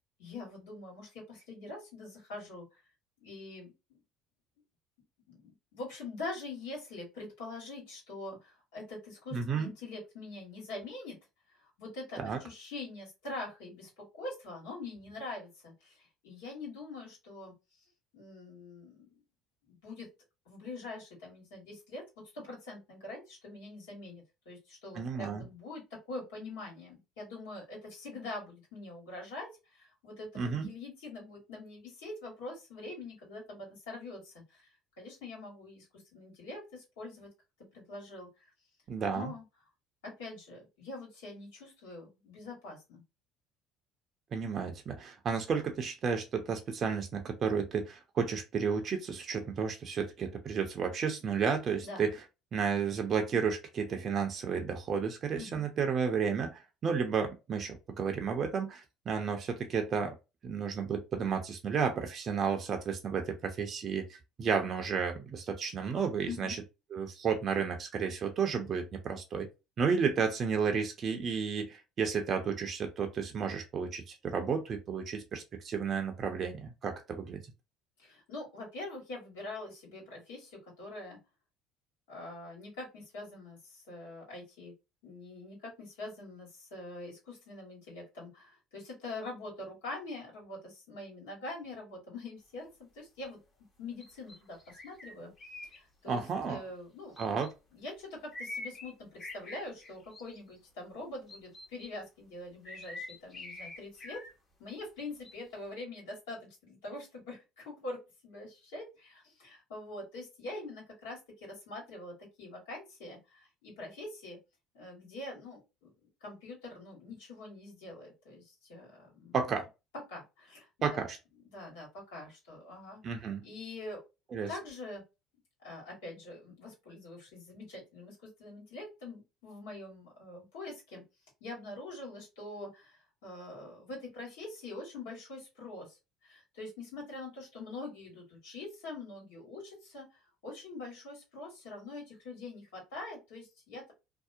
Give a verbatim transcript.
Я вот думаю, может, я последний раз сюда захожу, и В общем, даже если предположить, что этот искусственный Мгм. интеллект меня не заменит, вот это Так. ощущение страха и беспокойства, оно мне не нравится. И я не думаю, что, м, будет в ближайшие, там, я не знаю, десять лет вот стопроцентная гарантия, что меня не заменит. То есть, что вот прям вот Понимаю. будет такое понимание. Я думаю, это всегда будет мне угрожать. Вот эта вот Мгм. гильотина будет на мне висеть. Вопрос времени, когда там она сорвется. Конечно, я могу и искусственный интеллект использовать, как ты предложил, Да. но, опять же, я вот ся не чувствую безопасно. Понимаю тебя. А насколько ты считаешь, что та специальность, на которую ты хочешь переучиться, с учетом того, что всё-таки это придется вообще с нуля, то есть Да. ты, на заблокируешь какие-то финансовые доходы, скорее всего, на Мгм. первое время. Ну, либо мы еще поговорим об этом, а, но всё-таки это нужно будет подниматься с нуля, а профессионалов, соответственно, в этой профессии явно уже достаточно много, и Мгм. значит, э, вход на рынок, скорее всего, тоже будет непростой. Ну, или ты оценила риски, и если ты отучишься, то ты сможешь получить эту работу и получить перспективное направление. Как это выглядит? Ну, во-первых, я выбирала себе профессию, которая, а, никак не связана с IT, ни никак не связана с искусственным интеллектом. То есть это работа руками, работа с моими ногами, работа моим сердцем. То есть я вот в медицину туда посматриваю. То есть, Ага, э, ну, так. я чё-то как-то себе смутно представляю, что какой-нибудь там робот будет перевязки делать в ближайшие, там, я не знаю, тридцать лет. Мне, в принципе, этого времени достаточно для того, чтобы комфортно себя ощущать. Вот, то есть я именно как раз таки рассматривала такие вакансии и профессии, э, где, ну, компьютер, ну, ничего не сделает. То есть, эм, Пока. пока. Да, Пока что. да-да, пока что. Ага. Мгм. И Интересно. также, а, опять же, воспользовавшись замечательным искусственным интеллектом в моем, э, поиске, я обнаружила, что, э, в этой профессии очень большой спрос. То есть, несмотря на то, что многие идут учиться, многие учатся, очень большой спрос, всё равно этих людей не хватает. То есть я та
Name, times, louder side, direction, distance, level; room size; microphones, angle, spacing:
voice 1, 0.2-2.7 3.2-4.0 5.3-11.2 11.5-17.5 18.1-19.2 19.6-20.1 20.4-34.7 35.0-35.9 36.1-37.3 37.7-38.3 39.0-39.4 40.0-43.0 51.8-52.0 55.4-55.6 66.2-66.6 78.0-81.2 82.1-84.7 85.0-93.4 93.8-96.2 96.5-97.2 97.7-104.2 104.6-114.4 114.7-115.9 116.2-119.4 120.1-121.0 121.4-124.0 124.5-125.0 125.6-131.0 131.4-140.0 140.4-143.8, left 2 dB, 85° left, 1.3 m, -44 dB
voice 2, 9.3-9.7 12.2-12.4 24.9-25.4 30.4-30.7 38.9-39.3 44.3-52.2 52.5-60.1 60.4-66.6 66.9-69.5 69.8-77.4 96.1-96.6 97.2-97.5 119.3-119.6 120.8-121.2 123.0-123.4 124.3-124.5, right 6 dB, 45° right, 0.6 m, -32 dB
sound 1, 94.0-95.8 97.2-97.5 98.3-98.9 99.2-100.6 101.3-101.9 102.7-104.3 105.0-105.3, left 2 dB, 35° left, 1.0 m, -45 dB
2.7 x 2.0 x 2.4 m
hypercardioid pair, 75°, 0 cm